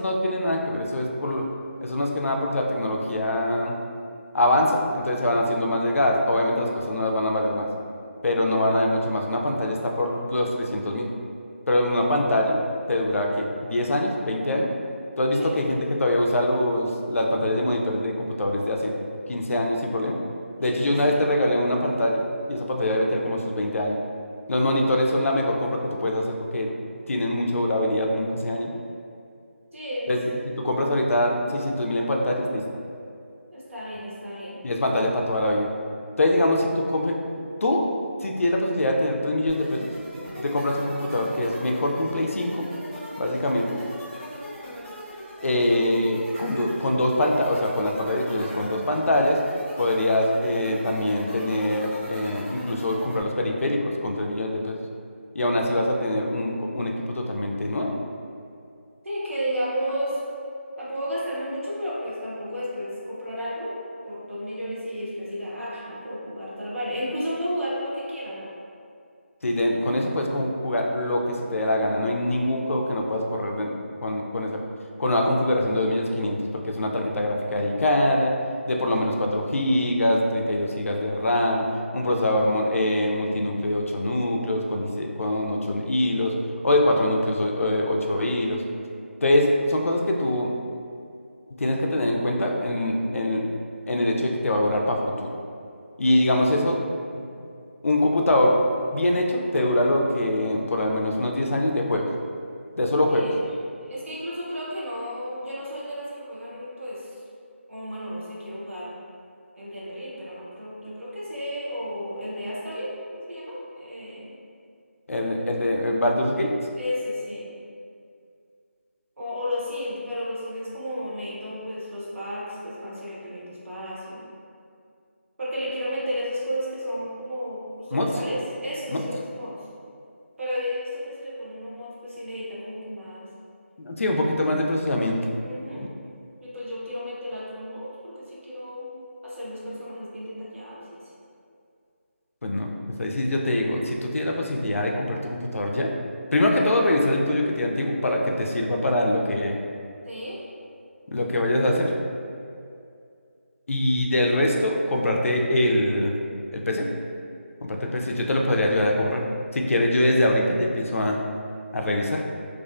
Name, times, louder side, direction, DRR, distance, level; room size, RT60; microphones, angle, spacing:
voice 1, 0.0-1.5 1.8-3.8 4.3-7.7 8.2-11.1 11.7-12.6 12.9-14.7 15.2-18.9 19.3-20.2 20.6-22.2 22.5-24.0 24.5-28.7 30.1-30.2 30.4-32.6 34.6-35.7 36.2-39.9 40.4-42.7 43.2-43.7 45.4-49.4 49.8-54.8 55.3-58.0 69.4-73.8 74.0-74.6 75.0-78.3 78.7-81.7 81.9-86.3 86.6-88.6 89.2-90.5 91.6-93.5 93.9-95.3 96.0-96.9 97.1-97.2 97.8-98.6 98.9-102.1 102.8-103.2 115.1-116.5 127.9-128.1 128.9-129.0 133.8-135.2 135.8-135.9 142.4-142.7 143.0-145.9 146.3-149.5 151.1-151.9 153.7-156.1 156.5-156.9 157.6-159.2 159.5-161.2 161.7-162.2, left 1 dB, 85° left, 1 dB, 0.3 m, -23 dB
voice 2, 15.3-15.8 20.6-21.2 29.7-30.1 33.5-34.6 45.4-45.8 59.0-60.3 60.8-63.7 64.0-68.5 103.1-103.4 103.8-107.2 107.7-108.9 109.5-114.3 116.7-117.5 119.2-124.3 125.4-129.5 130.4-133.3 135.4-135.8 136.4-138.9 139.2-141.0 150.1-150.4, equal, 70° right, -7 dB, 0.8 m, -33 dB
sound 1, 39.5-53.2, equal, 15° right, 0.4 m, -40 dB
2.4 x 2.1 x 2.4 m, 2.4 s
figure-of-eight pair, 180°, 7 cm